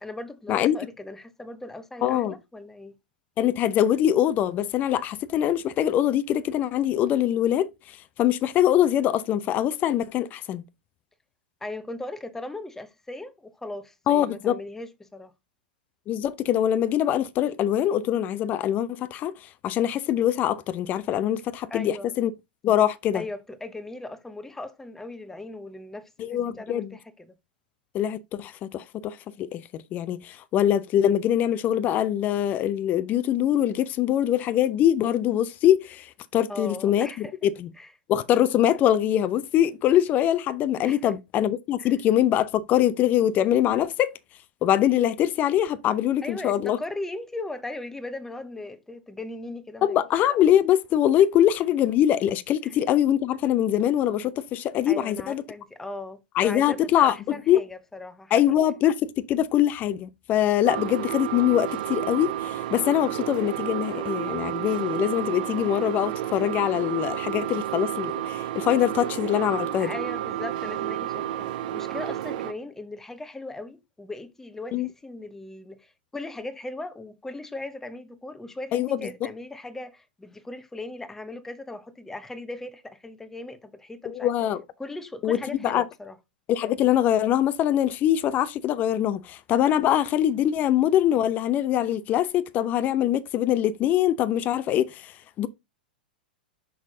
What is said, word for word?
أنا برضه كنت مع لسه إن هاقول لِك كده، أنا حاسة برضه الأوسع يبقى أحلى آه. والّا إيه؟ كانت هتزوّد لي أوضة، بس أنا لأ، حسيت إن أنا مش محتاجة الأوضة دي، كده، كده أنا عندي أوضة للولاد، فمش محتاجة أوضة زيادة أصلًا، فأوسّع المكان أحسن. أيوه، كنت هاقول لِك طالما مش أساسية وخلاص، آه، يعني ما بالضبط. تعمليهاش بصراحة. بالضبط كده، ولمّا جينا بقى نختار الألوان، قُلت له: "أنا عايزة بقى ألوان فاتحة عشان أحس بالوسع أكتر." أنتِ عارفة الألوان الفاتحة بتدّي أيوه. إحساس إن براح كده. أيوه، بتبقى جميلة أصلًا، مريحة أصلًا أوي للعين وللنفس، تحسي أيوه أنتِ قاعدة بجد. مرتاحة كده. طلعت تحفة، تحفة، تحفة في الآخر، يعني والّا ف لمّا جينا نعمل شغل بقى ال ال بيوت النور والgypsum board والحاجات دي، برضه بُصّي، اخترت آه. رسومات ولغيتهم، واختار رسومات والغيها، بُصّي كل شوية لحد أمّا قال لي: "طَب أنا بُصّي هاسيبِك يومين بقى تفكّري وترغي وتعملي مع نفسِك، وبعدين اللي هترسي عليه هابقى أعمله لِك إن أيوه، شاء الله." استقري أنتِ وتعالي قولي لي بدل ما نقعد ن ت تجننيني كده طَب معاكِ. هاعمل إيه بس والله كل حاجة جميلة، الأشكال كتير أوي وأنتِ عارفة أنا من زمان وأنا باشطّف في الشقة دي أيوه، أنا وعايزاها عارفة تطلع أنتِ آه، عايزاها عايزاها تطلع تطلع أحسن بُصّي حاجة بصراحة، حاسة أيوه عندِك حق. perfect كده في كل حاجة، فلأ بجد خدت منّي وقت كتير أوي، بس أنا مبسوطة بالنتيجة النهائية يعني عاجباني، لازم تبقي تيجي مرّة بقى وتتفرّجي على الحاجات اللي خلاص ال الfinal touches اللي أنا عملتها دي. أيوه بالضبط، لازم آجي أشوفها. المشكلة أصلًا كمان إن الحاجة حلوة أوي، وبقيتِ اللي هو إمم. تحسي إن ال كل الحاجات حلوة، وكل شوية عايزة تعملي ديكور، وشوية تحسي إن أيوه أنتِ عايزة بالضبط. تعملي لي حاجة بالديكور الفلاني، لأ هاعمله كذا، طب أحط دي أخلّي ده فاتح، لأ أخلّي ده غامق، طب الحيطة مش عارفة أيوه، كل شو كل الحاجات وتيجي حلوة بقى بصراحة. الحاجات اللي أنا غيّرناها مثلًا إن في شوية عفش كده غيّرناهم، طَب أنا بقى هاخلّي الدنيا modern والّا هنرجع للclassic طَب هنعمل mix بين الاتنين، طَب مش عارفة إيه، ب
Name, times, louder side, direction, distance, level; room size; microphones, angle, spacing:
voice 1, 0.0-2.9 11.6-15.3 21.7-22.1 23.1-27.4 36.5-37.4 37.8-37.9 40.8-41.1 41.8-42.0 46.2-50.0 52.6-52.8 54.9-58.3 69.8-84.3 84.8-86.2, left 2 dB, 5° left, 1.1 m, -38 dB
voice 2, 2.0-2.3 3.4-10.6 14.1-14.6 16.1-19.3 19.6-22.3 22.6-23.2 26.2-26.9 27.9-37.7 38.1-44.1 44.6-46.8 49.8-55.4 56.4-57.6 58.3-69.9 74.7-74.9 78.7-79.0 84.0-84.6 85.2-85.4 85.6-85.8 86.5-95.1 95.4-95.5, left 11 dB, 35° left, 0.7 m, -23 dB
sound 1, 60.6-72.5, right 12 dB, 60° right, 0.9 m, -31 dB
6.2 x 5.9 x 3.8 m
hypercardioid pair, 100°, 5 cm